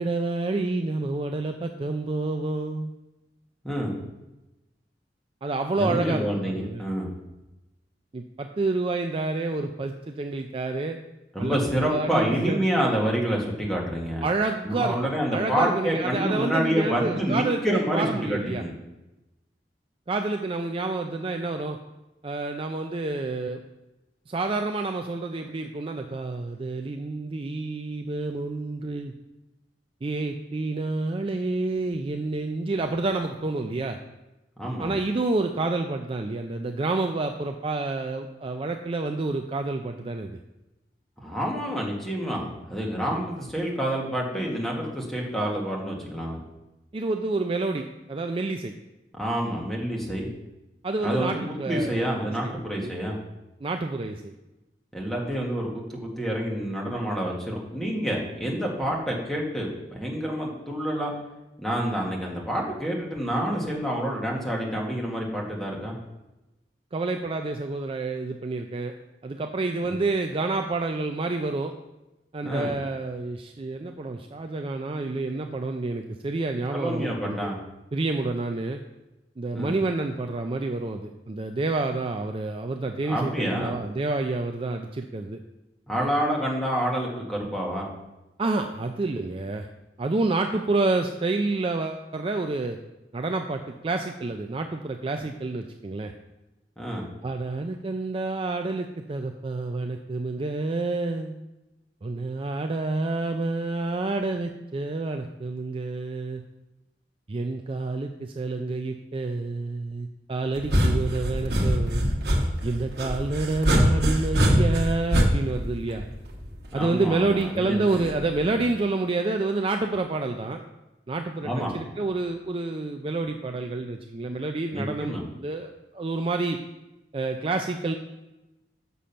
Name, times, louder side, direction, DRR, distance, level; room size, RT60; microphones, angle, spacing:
voice 1, 0.0-2.9 5.4-6.8 8.1-11.0 11.4-11.6 11.8-12.6 14.2-18.6 20.1-21.8 22.2-23.6 24.3-29.1 30.0-34.0 34.8-40.4 46.9-48.7 50.8-52.1 52.4-52.9 53.6-54.3 66.9-69.0 69.2-71.7 72.3-77.5 77.9-78.8 79.4-85.4 88.4-89.7 90.0-92.8 93.1-96.1 97.2-101.3 102.0-106.4 107.3-112.1 112.6-116.0 116.7-120.6 121.1-125.1 125.4-126.6 127.1-128.0, right 3 dB, 30° right, 5 dB, 0.4 m, -28 dB
voice 2, 5.8-7.1 11.3-14.2 14.6-18.7 34.6-35.0 41.2-46.4 49.1-50.3 51.0-51.4 51.6-53.2 54.9-61.1 61.6-65.9 69.8-69.9 72.4-72.7 76.7-77.6 79.5-79.7 83.1-83.7 85.9-87.9 96.8-97.1 116.7-118.2 118.4-118.5 121.4-121.7 124.7-125.2, equal, ahead, -2 dB, 1.7 m, -28 dB
sound 1, 110.5-116.6 118.0-118.4, equal, 60° right, 1.3 m, -23 dB
6.9 x 6.3 x 5.7 m, 0.99 s
head